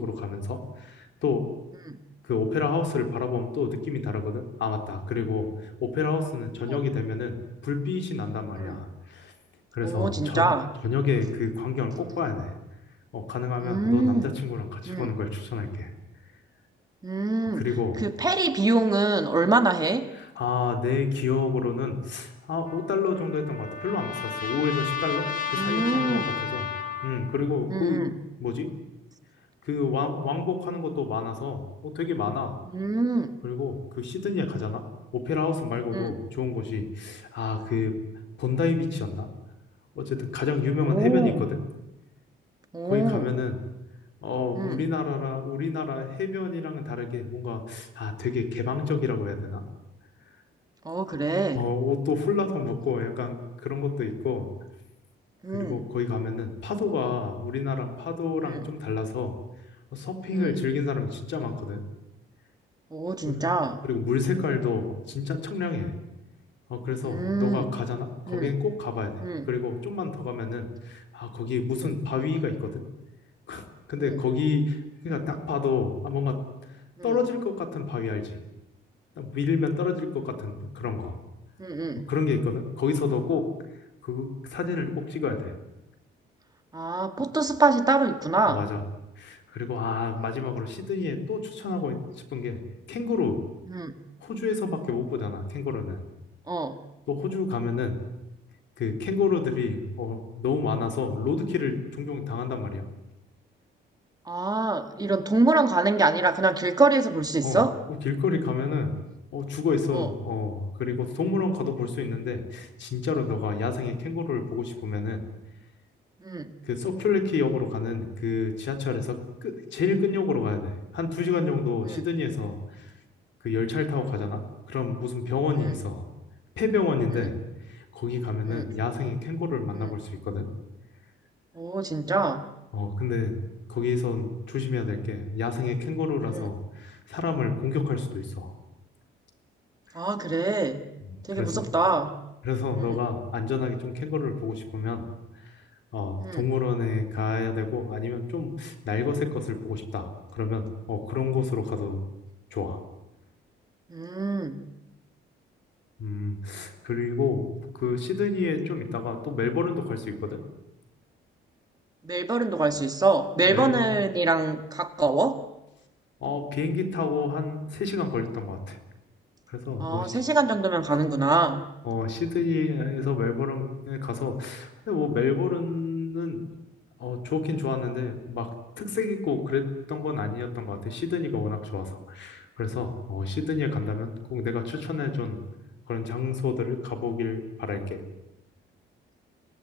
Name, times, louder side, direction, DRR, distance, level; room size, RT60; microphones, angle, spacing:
voice 1, 0.0-1.4 2.2-9.3 9.7-10.5 10.8-12.5 13.1-15.9 17.5-18.0 20.2-26.7 27.0-28.1 28.4-28.7 29.6-32.6 33.4-34.8 35.1-37.9 38.4-39.3 40.0-41.6 42.8-43.6 44.2-49.6 51.1-51.2 51.5-54.5 55.5-59.4 59.9-61.8 63.3-63.4 63.8-65.9 66.7-69.1 69.4-72.9 73.5-76.4 77.0-78.4 79.2-81.1 82.1-83.5 84.0-85.5 88.5-88.8 89.2-92.0 92.3-92.6 92.9-93.4 94.2-96.0 97.1-98.0 98.8-102.9 107.4-107.6 107.9-109.0 109.3-115.2 116.6-122.9 123.4-124.4 124.7-126.1 126.6-127.4 127.7-130.5 132.7-133.4 133.7-138.5 141.0-141.6 142.4-145.1 145.4-145.6 145.9-152.0 152.5-152.8 156.0-160.4 163.4-163.9 166.2-168.8 169.5-170.2 170.9-171.0 171.8-176.4 177.0-178.5 178.8-185.4 185.9-188.0, left 5 dB, 65° left, 6 dB, 3.8 m, -29 dB
voice 2, 9.8-10.7 13.6-14.3 14.9-15.1 17.0-17.7 18.0-20.1 25.6-26.4 27.7-28.2 32.7-33.4 35.9-36.1 40.8-41.4 42.7-43.4 44.6-44.8 50.9-51.6 55.4-55.9 58.4-58.7 60.4-60.5 62.9-63.8 67.0-67.7 68.3-68.5 69.2-69.5 71.8-71.9 74.1-74.2 81.6-82.1 86.7-88.7 93.7-94.0 96.5-96.8 104.3-107.8 109.9-110.1 116.2-116.6 121.9-122.1 125.6-125.7 128.5-128.7 129.8-129.9 131.6-132.5 136.3-136.5 139.9-140.8 141.3-142.2 142.9-143.0 146.2-146.4 153.9-154.6 162.0-165.4 169.8-171.7, right 3 dB, 20° right, 8 dB, 1.8 m, -25 dB
Trumpet, 22.7-27.5, left 7 dB, 45° left, 5.0 m, -32 dB
26.0 x 18.5 x 9.7 m, 0.92 s
cardioid pair, 90°, 20 cm